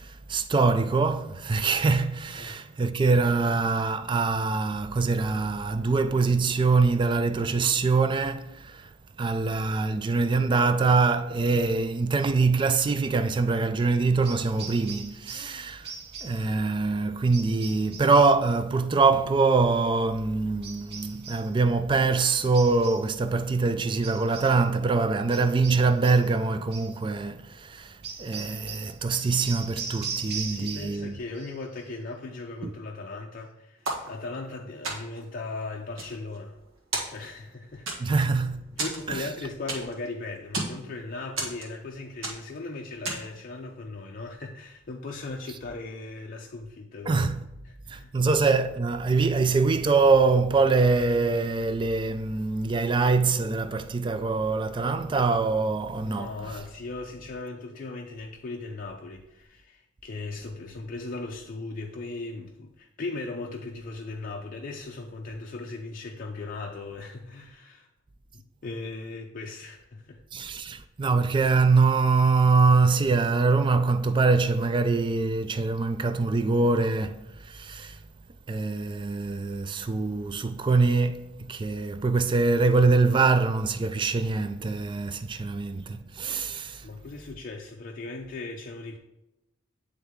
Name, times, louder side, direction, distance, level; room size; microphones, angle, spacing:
voice 1, 0.0-8.9 9.2-15.9 16.2-31.1 32.6-32.7 38.0-38.6 39.1-39.3 47.1-47.4 47.9-56.3 70.3-78.0 78.5-86.8, right 4 dB, 25° right, 0.3 m, -24 dB
sound 1, 14.2-15.6 15.8-16.5 17.3-18.2 20.6-21.5 22.2-23.1 24.0-24.6 25.3-26.3 26.7-27.0 28.0-31.1 31.3-31.8, right 5 dB, 55° right, 0.9 m, -39 dB
voice 2, 30.3-36.5 37.0-38.3 38.8-47.3 47.6-48.1 56.0-67.9 68.3-70.2 86.8-89.0, left 3 dB, 45° left, 0.5 m, -38 dB
sound 2, 33.8-34.5 34.8-35.3 35.8-36.6 36.9-37.5 37.9-38.3 38.8-40.1 40.3-40.8 41.4-41.9 42.2-42.6 43.0-43.4, right 2 dB, 75° right, 1.5 m, -33 dB
9.1 x 3.4 x 3.6 m
head